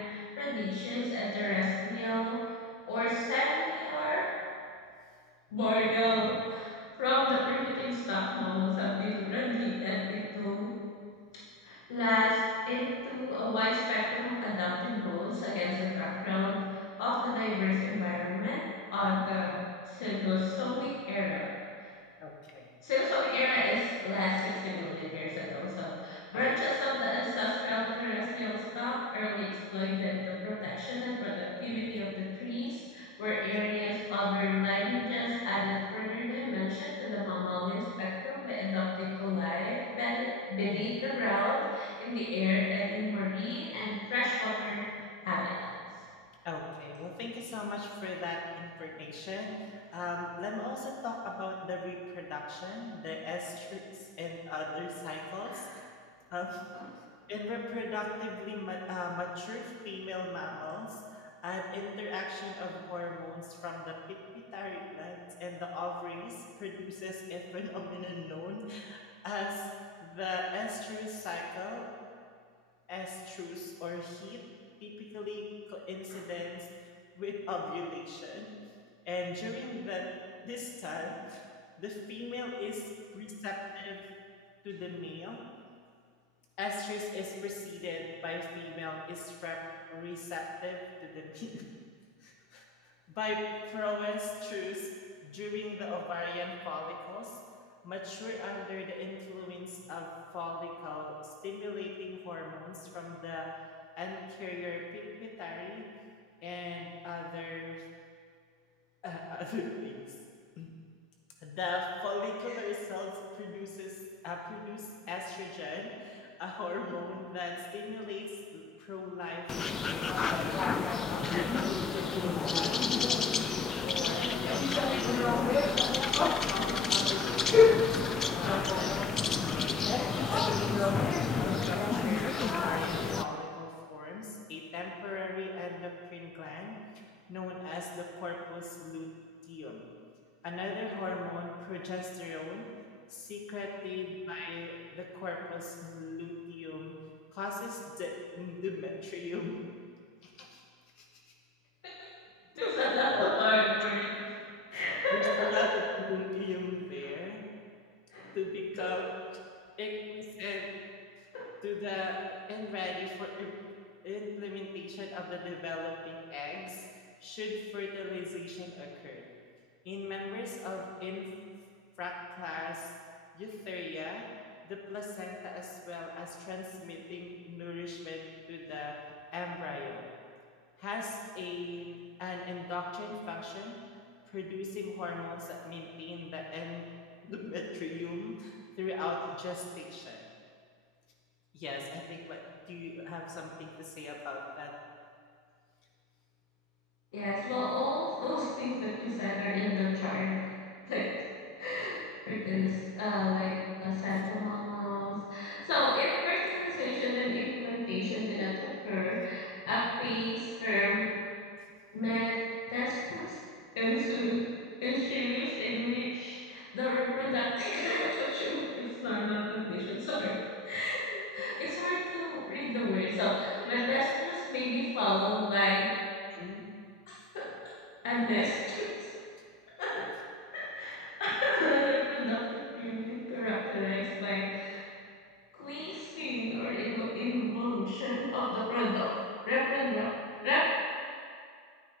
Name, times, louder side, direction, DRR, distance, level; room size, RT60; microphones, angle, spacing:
voice 1, 0.0-2.6 2.9-4.3 5.5-10.8 11.6-21.5 21.8-22.0 22.8-44.8 45.2-45.7 55.4-55.6 56.7-56.9 76.1-76.2 151.8-152.1 152.6-154.2 154.7-155.7 158.1-158.3 158.9-159.0 161.3-161.5 197.1-200.5 200.8-201.2 201.6-211.1 211.9-212.4 212.7-213.4 213.7-214.5 214.8-225.9 227.1-227.5 228.0-229.1 229.8-230.1 230.5-234.9 235.5-239.2 239.5-240.1 240.4-240.6, left 2 dB, 75° left, -5 dB, 2.0 m, -32 dB
voice 2, 22.2-22.7 26.3-26.5 40.7-40.9 46.4-49.5 49.9-53.8 54.2-55.5 55.8-55.9 56.3-56.6 57.3-60.9 61.1-64.2 64.5-66.3 66.6-69.5 70.0-71.9 72.9-74.4 74.8-76.6 77.2-78.5 79.1-80.0 80.4-81.4 81.8-82.8 83.1-84.0 84.6-85.4 86.6-89.6 89.9-91.6 92.2-92.6 93.2-93.4 93.6-94.8 95.2-97.3 97.8-100.1 100.3-101.1 101.4-103.5 104.0-105.9 106.4-107.8 109.0-110.0 110.6-110.7 111.4-113.1 113.4-113.9 114.2-118.3 118.5-119.5 119.9-120.6 121.1-123.1 123.8-125.8 126.5-128.9 129.2-129.7 130.1-130.9 131.4-136.8 137.3-139.1 139.5-139.8 140.4-142.6 143.1-146.9 147.3-149.6 150.4-150.6 152.6-152.9 153.1-153.3 154.2-154.3 154.7-154.8 155.1-155.8 156.1-157.4 158.4-159.1 159.8-160.7 161.6-162.2 162.5-163.5 164.0-166.8 167.2-169.2 169.9-171.3 172.0-172.8 173.3-174.2 174.6-178.9 179.3-180.0 180.8-183.8 184.3-186.9 187.2-190.2 191.5-192.4 192.7-193.7 194.0-194.7 221.1-221.2 223.7-223.9 226.3-226.7, left 4 dB, 40° left, 1 dB, 1.6 m, -39 dB
sound 1, 119.5-133.2, left 5 dB, 15° left, 0.3 m, -29 dB
9.7 x 9.3 x 4.5 m, 2.1 s
supercardioid pair, 160°, 2 cm